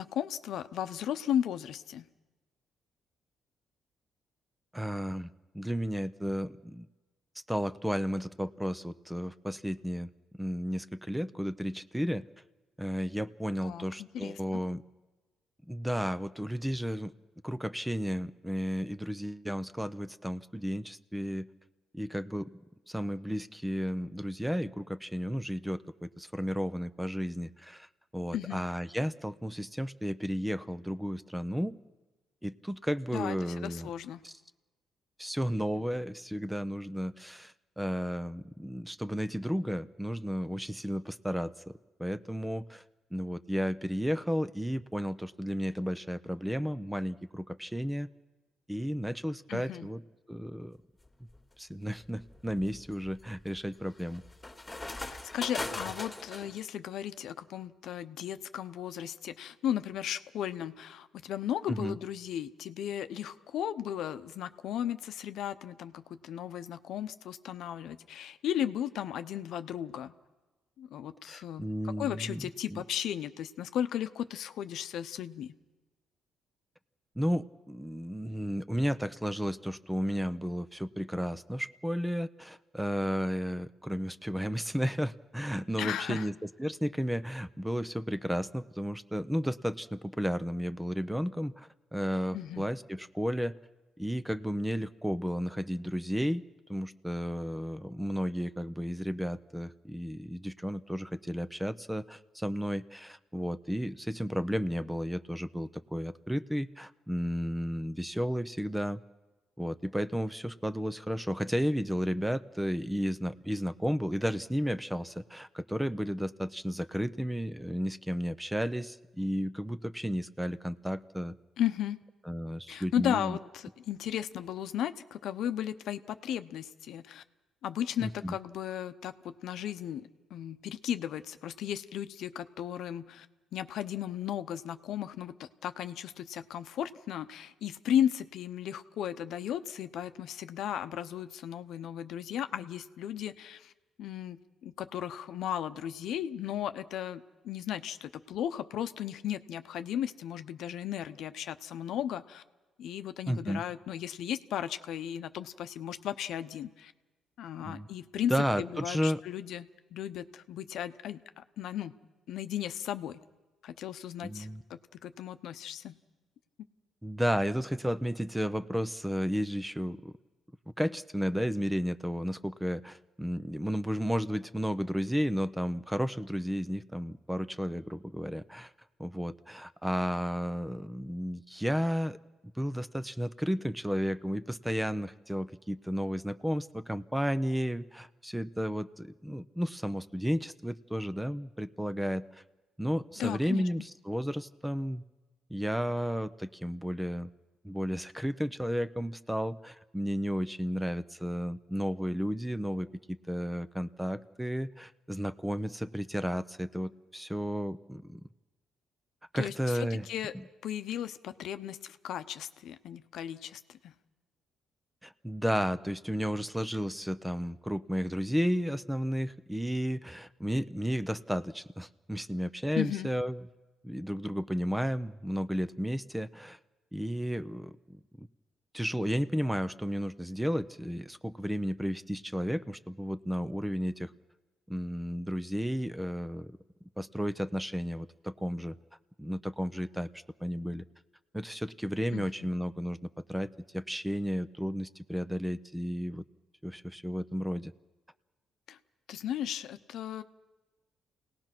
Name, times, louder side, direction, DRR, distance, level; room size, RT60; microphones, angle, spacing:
voice 1, 0.0-2.1 13.6-14.4 28.3-28.6 33.1-34.2 49.5-49.9 55.0-70.1 70.8-75.5 85.8-86.3 92.3-92.7 121.6-122.0 122.7-127.2 127.6-133.3 133.5-143.7 144.0-152.4 152.8-156.9 157.4-158.3 158.6-161.9 162.3-163.2 163.6-166.0 193.2-193.7 209.3-210.3 210.6-213.9 222.8-223.1 242.1-242.5 248.7-248.8 249.1-250.2, left 10 dB, 80° left, 10 dB, 0.8 m, -35 dB
voice 2, 4.7-5.3 5.5-6.9 7.5-10.1 10.4-12.2 12.8-14.8 15.7-17.1 17.4-21.5 21.9-22.5 22.9-27.9 28.1-31.8 32.4-33.9 34.2-34.3 35.2-41.7 42.0-42.8 43.1-48.1 48.7-50.0 50.3-50.8 51.6-54.2 61.7-62.0 71.3-72.8 77.2-93.5 94.0-96.4 96.7-109.0 109.6-121.3 122.3-123.4 128.0-128.4 153.3-153.6 157.6-157.9 158.3-159.2 164.2-164.6 167.0-170.1 170.7-178.7 179.0-182.2 182.6-192.4 192.8-195.0 195.5-197.3 197.6-208.2 209.3-210.1 210.3-210.4 215.0-223.4 223.8-226.6 226.9-228.3 228.7-234.1 234.7-236.6 237.0-238.8 239.2-240.1 240.4-240.8 241.3-243.0 243.3-246.2 246.6-247.7, equal, 5° right, 13 dB, 0.6 m, -33 dB
sound 1, 51.1-51.4 52.0-56.6, left 2 dB, 10° left, 2.1 m, -40 dB
28.0 x 18.0 x 6.1 m, 1.2 s
cardioid pair, 90°, 0 cm